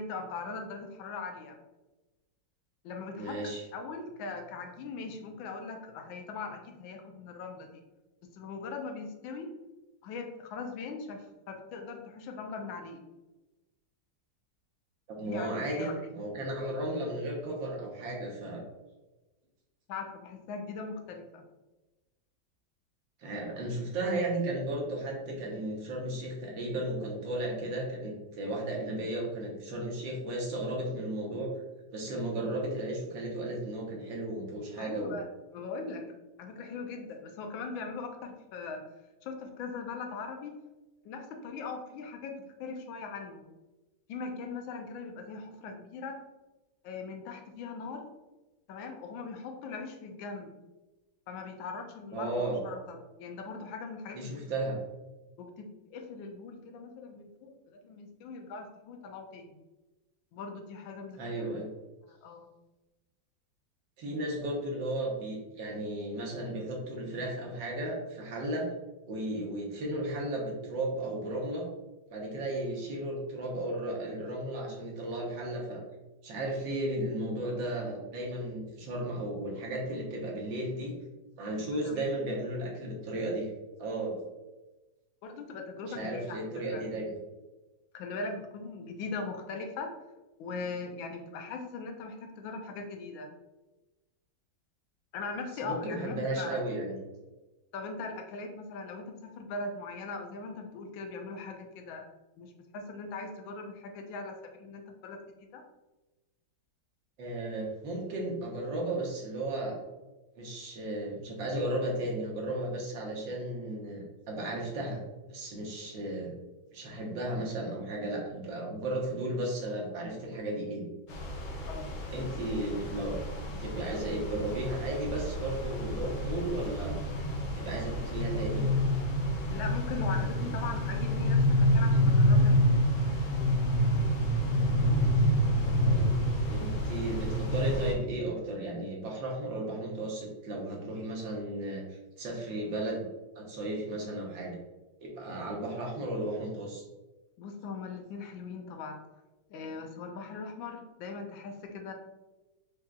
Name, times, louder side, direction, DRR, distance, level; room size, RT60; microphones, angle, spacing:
voice 1, 0.0-1.6 2.8-7.8 8.3-9.5 10.0-13.0 15.3-15.9 19.9-21.4 34.8-35.3 35.5-36.1 36.4-38.8 39.2-40.6 41.0-43.4 44.1-46.2 46.8-48.1 48.7-50.5 51.3-54.4 55.4-59.6 60.3-61.5 62.1-62.5 81.6-82.0 85.2-86.4 86.7-86.8 87.9-89.9 90.4-93.3 95.1-96.6 97.7-102.0 102.4-105.2 105.5-105.6 121.7-121.9 129.5-132.8 147.4-149.0 149.5-151.9, left 4 dB, 90° left, 4 dB, 1.4 m, -40 dB
voice 2, 3.2-3.6 15.2-18.6 23.2-31.5 31.9-35.1 52.1-52.6 54.1-54.8 61.2-61.7 64.0-68.7 69.1-71.7 72.1-75.8 76.2-80.9 81.4-83.5 83.8-84.2 85.9-87.1 95.6-97.0 107.2-109.8 110.4-115.0 115.3-116.3 116.7-120.8 122.1-123.2 123.5-127.0 127.6-128.7 135.8-136.1 136.5-143.1 143.3-144.6 145.0-146.8, right 1 dB, 75° right, -1 dB, 1.6 m, -34 dB
sound 1, 121.1-137.9, equal, 60° left, 0.8 m, -28 dB
4.9 x 2.8 x 2.2 m, 1.1 s
omnidirectional pair, 2.1 m